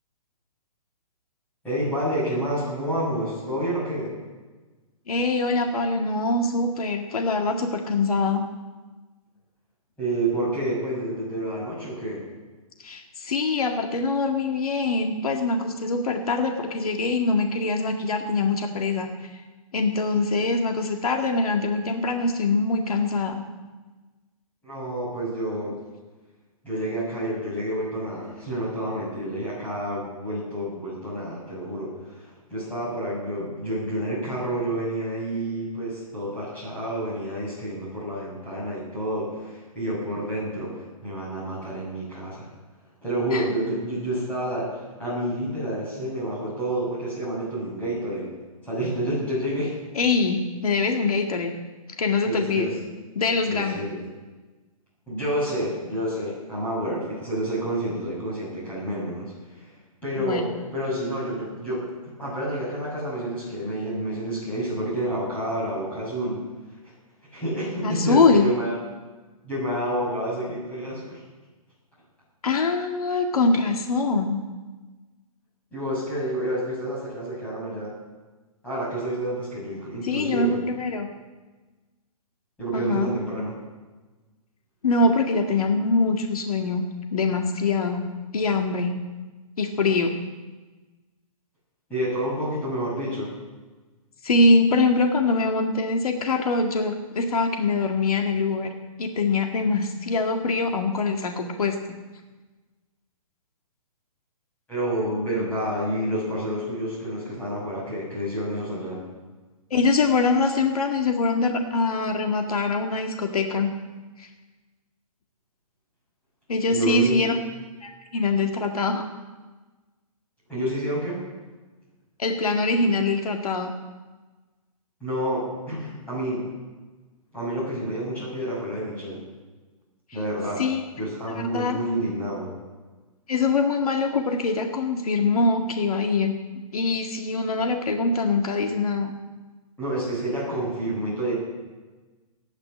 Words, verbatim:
Hey, vale, ¿qué más? ¿Cómo vamos? ¿Todo bien o qué? Hey, hola Pablo, no, súper, pues la verdad súper cansada. Eh, ¿por qué? Pues de, de- de la noche o qué. Sí, aparte no dormí bien, pues me acosté súper tarde porque llegué y no me quería desmaquillar, tenía mucha pereza. Entonces me acosté tarde, me levanté muy temprano, estoy muy cansada. No, pues yo, yo llegué acá y yo llegué vuelto nada. Yo no te voy a mentir, llegué acá vuelto, vuelto nada, te lo juro. Yo estaba por ahí, yo, yo, yo en el carro, yo venía ahí pues todo parchado, venía ahí viendo por la ventana y todo. Y yo por dentro, me van a matar en mi casa. Te lo juro, yo, yo, yo, yo estaba, o sea, a mí literal se me bajó todo porque ese man me tomé un Gatorade. O sea, yo, yo, yo, yo llegué. Hey, me debes un Gatorade, que no se te Yo, yo, olvide, de los yo sé, grandes. yo, yo sé, yo sé, I'm aware of it, soy, soy consciente, soy consciente, calmémonos. Pero, Bueno, pero sí, no, yo, yo, yo apenas llegué acá en la casa me dicen, es que, me, dicen- me dicen, es que, ¿usted por qué tiene la boca, la boca azul? Es que azul. yo me, yo me había ahogado ese Gatorade azul. Ah, con razón. ¿Y vos qué? ¿Y vos- y ustedes hasta qué hora se quedaron allá? Ahora que saliste antes que yo, inclu- Sí, yo me fui inclusive. primero. ¿Y por qué saliste Ajá. tan temprano? No, porque ya tenía mucho sueño, demasiado, y hambre, y frío. Y de todo un poquito, mejor dicho. Sí, por ejemplo, cuando me monté en ese carro, yo estaba que me dormía en el Uber y tenía demasiado frío aún con el saco puesto. Pero, verdad, y los parceros tuyos, que los que estaban afuera, ¿qué, qué hicieron esos allá? Ellos se fueron más temprano y se fueron de- a rematar a una discoteca. Ellos Yo sí vi, siguieron el final del tratado, ¿ellos hicieron qué? el plan original del tratado. No, a mí, a mí lo que sí me dio mucha piedra fue lo de Michelle. De verdad, Sí, yo estaba la muy, verdad, muy indignado. eso fue muy maluco porque ella confirmó que iba a ir. Y si uno no le pregunta, nunca dice nada. No, es, es que ella confirmó y todo.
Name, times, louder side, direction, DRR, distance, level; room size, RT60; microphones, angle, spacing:
voice 1, 1.6-4.1 10.0-12.2 24.6-25.7 26.6-42.5 43.0-48.3 48.6-49.7 52.2-52.7 53.5-54.0 55.1-59.7 60.0-61.9 62.2-66.4 67.3-68.8 69.4-71.2 75.7-77.9 78.6-80.6 82.6-83.6 91.9-93.3 104.7-109.0 116.7-117.2 120.5-121.2 125.0-126.5 127.3-129.3 130.1-130.6 131.0-132.5 139.8-141.3, right 1 dB, 10° left, -9 dB, 7.3 m, -29 dB
voice 2, 5.1-8.5 12.8-19.3 19.7-23.4 43.3-43.4 50.0-51.5 52.0-52.7 53.1-53.8 60.2-60.4 67.8-68.5 72.4-74.4 80.0-81.1 82.7-83.1 84.8-86.8 87.1-88.1 88.3-89.0 89.6-90.2 94.2-98.7 99.0-101.8 109.7-113.7 114.2-114.3 116.5-117.3 117.8-119.1 122.2-123.7 130.6-130.8 131.3-131.8 133.3-136.3 136.7-139.1, left 3 dB, 80° left, 3 dB, 2.0 m, -23 dB
15.5 x 9.7 x 9.0 m, 1.3 s
hypercardioid pair, 175°, 19 cm